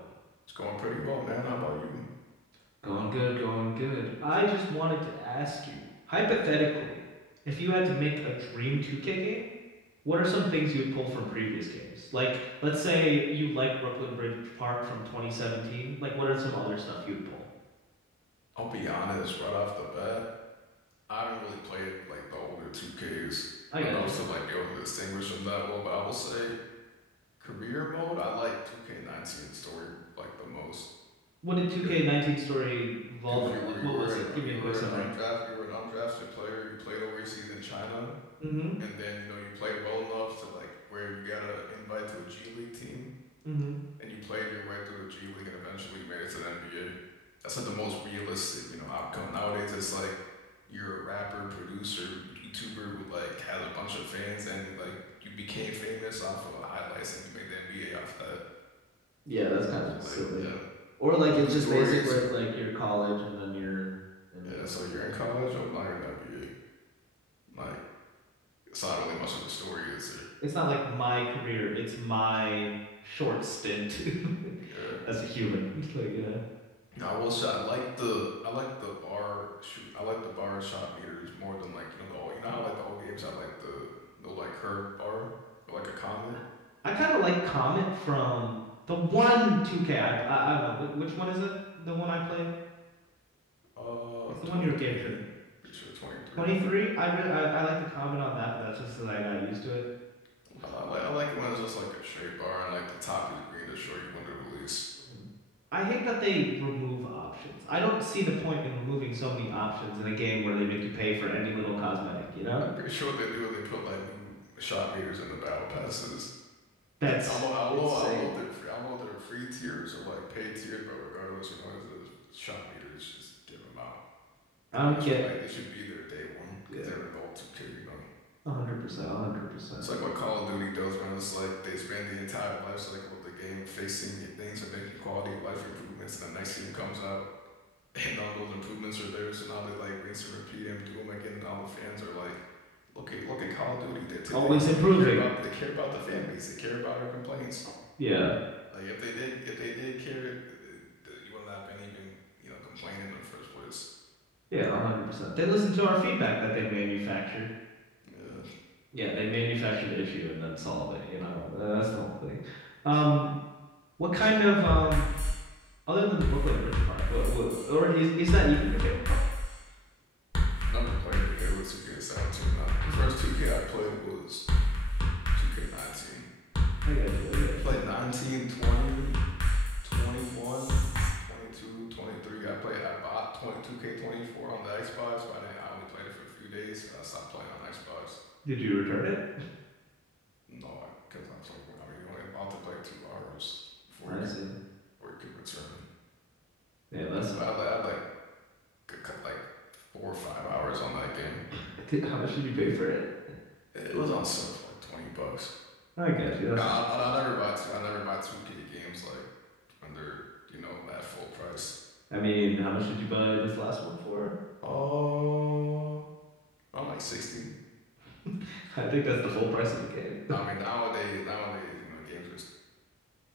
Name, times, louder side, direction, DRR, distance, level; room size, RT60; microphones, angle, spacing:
voice 1, 0.6-2.0 18.6-20.3 21.1-23.5 23.8-26.6 27.4-30.9 31.8-32.0 33.3-38.1 38.8-43.1 44.0-46.9 47.4-50.1 50.7-58.4 60.0-60.6 61.3-62.4 64.4-66.5 67.5-67.8 68.7-70.2 74.7-75.0 76.9-85.3 85.7-86.4 93.8-95.2 95.7-96.5 100.6-104.8 112.8-116.3 117.3-124.0 124.9-128.1 129.8-137.3 137.9-142.3 143.1-147.6 148.7-152.1 152.4-153.9 158.1-158.5 170.7-174.4 175.4-176.3 177.6-179.1 179.8-180.9 181.2-188.2 190.5-193.6 193.9-194.4 195.0-195.8 197.2-198.0 198.9-199.3 199.9-201.4 203.7-205.5 206.6-209.2 209.8-210.2 210.5-211.7 214.6-216.0 216.7-217.5 220.3-222.4, left 2 dB, 80° left, -2 dB, 0.5 m, -36 dB
voice 2, 2.8-7.0 7.5-9.5 10.0-17.4 23.7-24.3 31.4-35.1 38.4-38.7 43.4-43.8 59.3-60.5 61.0-63.9 64.3-64.7 70.4-72.7 73.0-76.4 86.8-92.5 94.4-95.2 96.4-99.8 100.6-100.7 105.7-112.7 117.0-117.4 117.7-118.3 124.7-125.2 126.7-126.9 128.4-129.8 144.3-145.2 148.0-148.3 154.5-157.5 158.9-163.3 164.0-165.1 165.9-169.2 172.8-173.0 176.8-177.7 188.4-189.5 194.1-194.5 196.9-197.5 201.5-203.0 206.0-206.6 212.1-214.3 218.0-220.2, equal, 50° right, -3 dB, 0.5 m, -29 dB
sound 1, 164.7-165.3 166.2-167.6 168.3-169.5 170.3-171.7 172.2-173.6 174.5-175.9 176.5-177.7 178.6-181.1, left 1 dB, 20° left, 0.3 m, -27 dB
2.9 x 2.0 x 2.5 m, 1.2 s
head